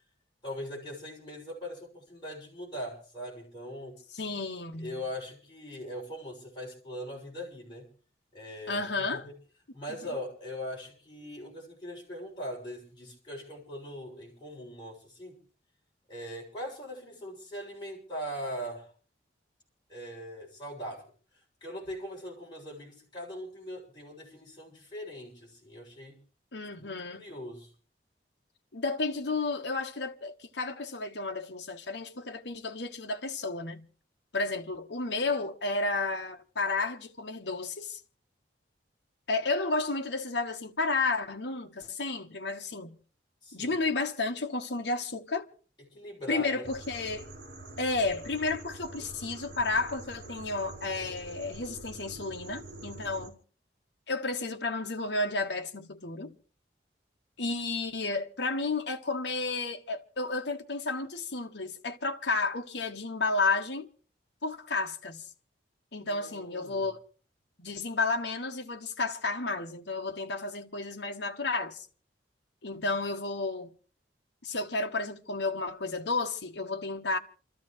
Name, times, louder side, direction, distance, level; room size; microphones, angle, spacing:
voice 1, 0.4-4.0 4.8-7.9 8.3-9.3 9.7-15.4 16.1-18.9 19.9-26.2 26.8-27.7 43.4-43.8 45.9-46.7 66.1-66.9, equal, 25° left, 6.3 m, -41 dB
voice 2, 4.1-5.0 8.7-9.3 9.9-10.1 26.5-27.2 28.7-33.9 34.3-38.0 39.3-43.0 43.5-45.5 46.3-47.3 47.8-53.4 54.1-56.3 57.4-63.9 64.4-65.2 65.9-67.0 67.6-71.9 72.6-73.7 74.4-77.2, left 3 dB, 70° left, 1.3 m, -32 dB
sound 1, 46.6-53.3, right 2 dB, 70° right, 4.2 m, -45 dB
28.5 x 14.0 x 3.2 m
head